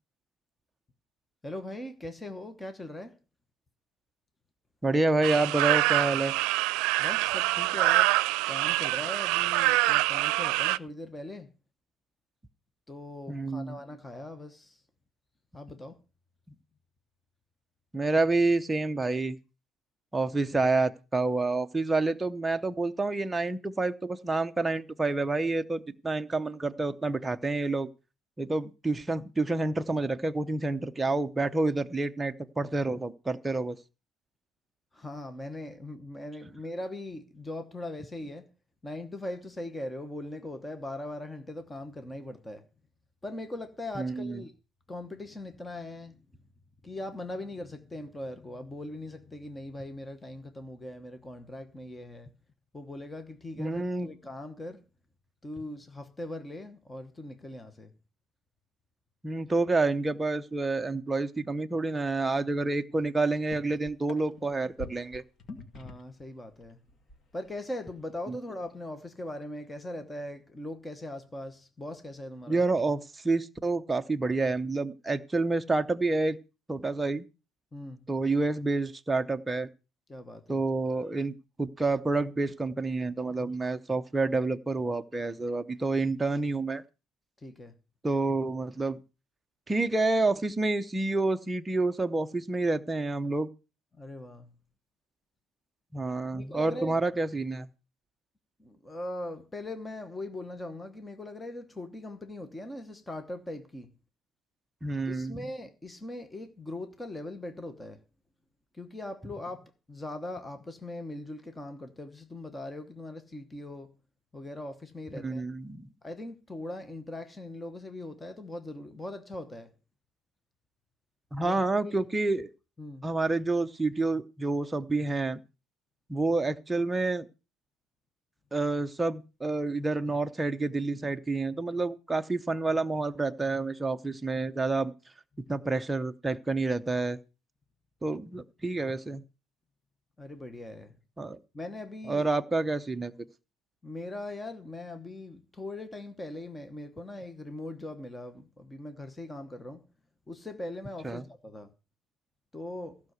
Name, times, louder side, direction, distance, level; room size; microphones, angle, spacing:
voice 1, 1.4-3.2 7.0-8.1 8.5-11.5 12.9-14.8 15.5-16.0 34.9-38.5 38.8-42.6 43.2-44.5 44.9-46.2 46.8-52.3 52.7-54.8 55.4-57.9 65.7-66.8 67.3-72.6 77.7-78.0 80.1-80.6 83.4-83.6 87.4-87.7 93.9-94.5 96.3-96.9 98.6-103.9 105.1-108.0 108.7-113.9 114.3-115.4 116.0-119.7 121.4-122.0 122.8-123.0 140.2-140.9 141.5-142.3 143.8-149.9 150.3-151.7 152.5-153.0, left 1 dB, 10° left, 1.0 m, -40 dB
voice 2, 4.8-6.3 13.3-13.8 17.9-19.4 20.1-27.9 28.4-33.8 44.0-44.4 53.6-54.1 59.2-65.2 68.3-68.4 72.5-76.4 76.7-77.2 78.1-79.7 80.5-86.8 88.0-89.0 89.7-93.5 95.9-97.7 104.8-105.5 115.2-115.9 121.3-122.5 123.0-125.4 126.1-127.3 128.5-134.9 135.5-137.2 138.0-139.2 141.2-141.4 142.1-143.1 151.0-151.2, right 3 dB, 10° right, 0.7 m, -28 dB
sound 1, 5.2-10.8, right 19 dB, 90° right, 0.5 m, -25 dB
sound 2, 63.0-63.1 63.3-66.2 66.5-67.6 67.9-68.2, left 2 dB, 35° left, 2.3 m, -45 dB
15.0 x 5.7 x 8.0 m
cardioid pair, 175°, 0 cm